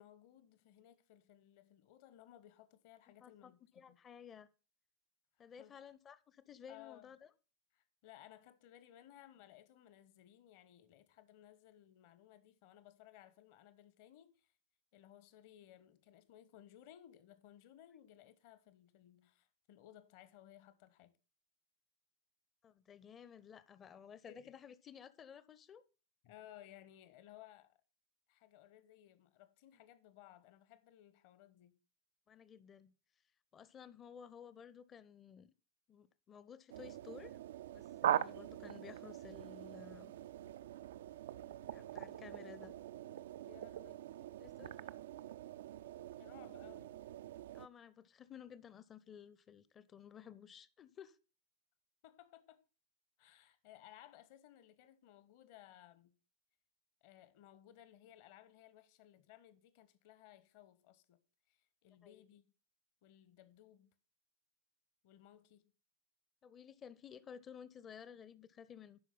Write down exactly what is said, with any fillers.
موجود في هناك في ال- في ال- في الاوضه اللي هما بيحطوا فيها الحاجات هتحط فيها الملبوسات. الحاجة. تصدقي فعلا صح، ما خدتش بالي من الموضوع اه، ده. لا انا خدت بالي منها ما لقيتهم منزلين، يعني لقيت حد منزل المعلومه دي فانا بتفرج على فيلم انابيل تاني، اللي هو سوري كان اسمه ايه، كونجورينج ذا كونجورينج، لقيتها في ال في ال في الاوضه بتاعتها وهي حاطه الحاجه. طب ده جامد، لا بقى والله صدق كده حبستيني اكتر ان انا اخشه. اه يعني اللي هو حاجه اوريدي رابطين حاجات ببعض، انا بحب الحوارات دي. وانا جدا. واصلا هو هو برضو كان م- موجود في توي ستور، بس يعني برضو كان بيحرس ال بتاع الكاميرا ده. يا لهوي، توي ستور. رعب قوي. اه، ما انا كنت بخاف منه جدا اصلا في ال... في الكرتون، ما بحبوش. الالعاب اساسا اللي كانت موجوده، آه، موجوده اللي هي الالعاب اللي هي الوحشه اللي اترمت دي، كان شكلها يخوف اصلا. ده حقيقي. البيبي والدبدوب والمونكي. طب قولي، كان في ايه كرتون وانتي صغيرة غريب بتخافي منه؟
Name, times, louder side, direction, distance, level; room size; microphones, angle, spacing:
voice 1, 0.0-4.0 5.4-5.8 6.7-7.1 7.7-14.5 14.9-21.1 24.3-24.5 26.2-27.8 28.3-31.8 43.5-44.0 46.2-47.0 52.0-52.6 53.2-56.2 57.0-61.2 61.5-62.5 63.0-63.9 65.0-65.7, left 12 dB, 50° left, 1.1 m, -60 dB
voice 2, 3.2-4.5 5.4-7.2 22.6-25.8 32.3-32.9 33.5-35.5 35.9-37.4 37.7-40.1 41.7-42.8 44.4-44.8 47.5-51.2 62.0-62.2 66.4-69.0, left 8 dB, 25° left, 0.7 m, -55 dB
sound 1, 36.7-47.7, right 11 dB, 60° right, 0.4 m, -43 dB
11.5 x 4.9 x 5.6 m
figure-of-eight pair, 90°, 0 cm